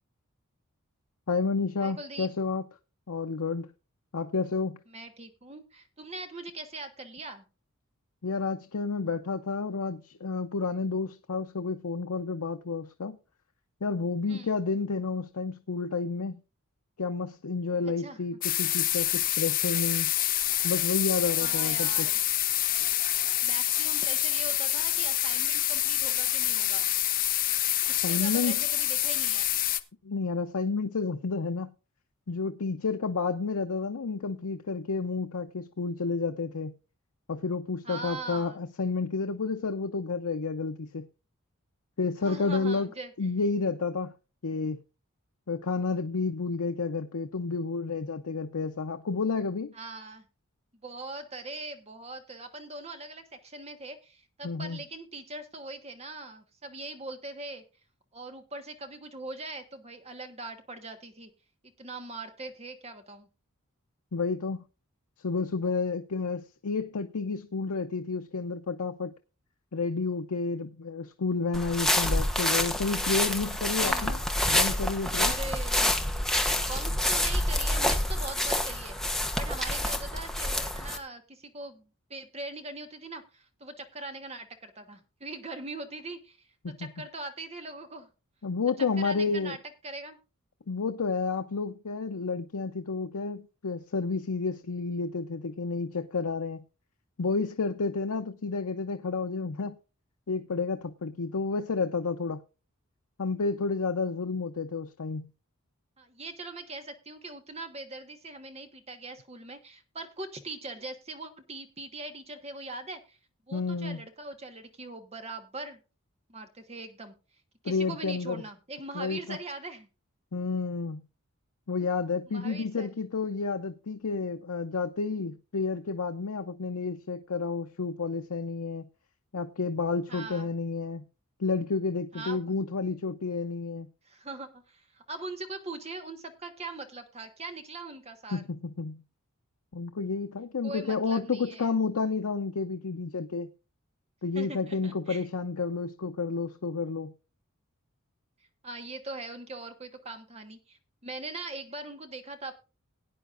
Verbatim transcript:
हाय मनीषा। हाय कुलदीप। कैसे हो आप? All good. आप कैसे हो? मैं ठीक हूँ। तुमने आज मुझे कैसे याद कर लिया? यार आज क्या है, मैं बैठा था और आज अ, पुराने दोस्त था, उसका कोई फोन कॉल पे बात हुआ उसका। यार वो भी हम्म। क्या दिन थे ना उस टाइम, स्कूल टाइम में। क्या मस्त एंजॉय लाइफ अच्छा। थी, किसी चीज का कुछ प्रेशर नहीं। बस वही याद आ रहा था हाँ यार, सब यार, कुछ। मैक्सिमम प्रेशर ये होता था ना कि असाइनमेंट कंप्लीट होगा कि नहीं होगा। इससे ज्यादा असाइनमेंट? प्रेशर कभी देखा ही नहीं है। नहीं यार, असाइनमेंट से ज्यादा है ना, जो टीचर का बाद में रहता था ना, इनकम्प्लीट करके मुंह उठा के स्कूल चले जाते थे। और फिर वो पूछता था आपका हाँ। असाइनमेंट किधर है, बोले सर वो तो घर रह गया गलती से। फिर सर का हाँ डायलॉग ज- यही रहता था कि खाना भी भूल गए क्या घर पे, तुम भी भूल रह जाते घर पे। ऐसा आपको बोला है कभी? हाँ, बहुत, अरे बहुत, अपन दोनों अलग अलग सेक्शन में थे तब, हम्म पर हम्म। लेकिन टीचर्स तो वही थे ना। सब यही बोलते थे। और ऊपर से कभी कुछ हो जाए तो भाई अलग डांट पड़ जाती थी। इतना मारते थे, क्या बताऊं। वही तो। सुबह सुबह एट थर्टी की स्कूल रहती थी, उसके अंदर फटाफट रेडी होके स्कूल वैन आई, उसमें बैठ के गए। कभी प्रेयर मिस करी आपने? बंक करी है प्रेयर? अरे, बंक तो नहीं करी है, मिस तो बहुत बार करी है। बट हमारे क्या होता था कि ना, किसी को प्रेयर नहीं करनी होती थी ना, तो वो चक्कर आने का नाटक करता था क्योंकि गर्मी होती थी। तो चक्कर तो आते ही थे लोगों को। तो वो तो चक्कर हमारे, आने का नाटक करेगा। वो तो है। आप लोग क्या है, लड़कियां थी तो वो क्या है, सर भी सीरियसली लेते थे, थे कि नहीं चक्कर आ रहे हैं। बॉयज करते थे ना तो सीधा कहते थे खड़ा हो जाओ ना, एक पड़ेगा थप्पड़ की। तो वैसे रहता था थोड़ा, हम पे थोड़े ज्यादा जुल्म होते थे उस टाइम। हाँ, ये चलो मैं कह सकती हूँ कि उतना बेदर्दी से हमें नहीं पीटा गया स्कूल में। पर कुछ टीचर, जैसे वो टी, पीटीआई टीचर थे, वो याद है? वो तो चाहे हम्म। लड़का हो चाहे लड़की हो, बराबर मारते थे एकदम, कि किसी प्रेयर को भी के नहीं अंदर। छोड़ना। एक वही महावीर तो। सर याद है? हम्म। वो याद है, पीटी महावीर टीचर सर। की तो ये आदत थी कि अ, जाते ही प्रेयर के बाद में आप अपने नेल चेक कराओ, शू पॉलिश है नहीं है, आपके बाल छोटे हैं हाँ नहीं है। लड़कियों के देखते थे हाँ। गूंथ वाली चोटी है नहीं है। अब उनसे कोई पूछे उन सबका क्या मतलब था, क्या निकला उनका सार? उनको यही था कि उनको कोई क्या, और मतलब तो नहीं कुछ है। काम होता नहीं था उनके पीटी टीचर के। तो यही था कि इनको परेशान कर लो, इसको कर लो, उसको कर लो। हाँ, ये तो है, उनके और कोई तो काम था नहीं। मैंने ना एक बार उनको देखा था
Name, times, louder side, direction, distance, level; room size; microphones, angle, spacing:
voice 1, 1.3-2.6 3.1-3.7 4.1-4.8 8.2-13.2 13.8-16.4 17.0-20.1 20.6-22.1 28.0-28.6 30.0-31.7 32.3-36.7 37.3-41.1 42.0-42.9 43.2-44.1 44.4-44.8 45.5-49.7 54.4-54.8 64.1-64.6 65.2-69.1 69.7-74.2 74.5-75.3 88.4-89.6 90.7-96.6 97.2-99.8 100.3-102.4 103.2-105.3 113.5-114.0 117.6-118.4 118.9-119.4 120.3-121.0 121.7-128.8 129.3-131.0 131.4-133.9 138.3-139.0 139.7-143.5 144.2-147.1, left 4 dB, 85° left, 0.6 m, -30 dB
voice 2, 1.8-2.3 4.9-7.5 14.3-14.5 17.8-18.2 21.4-22.2 23.4-26.9 27.8-29.5 37.8-38.6 42.2-43.1 49.7-50.2 50.8-57.6 58.1-61.3 61.8-63.3 73.8-74.1 75.3-75.8 76.6-86.4 86.7-88.1 88.8-89.6 89.8-90.2 106.0-113.2 113.5-115.8 116.3-117.1 117.6-119.9 122.3-122.9 130.1-130.5 132.1-132.4 134.0-138.4 140.6-141.7 144.3-145.3 148.6-152.5, right 2 dB, 30° right, 1.4 m, -41 dB
sound 1, 18.4-29.8, left 14 dB, 40° left, 0.6 m, -27 dB
sound 2, 71.5-81.0, left 1 dB, ahead, 0.9 m, -27 dB
17.5 x 9.3 x 2.5 m
head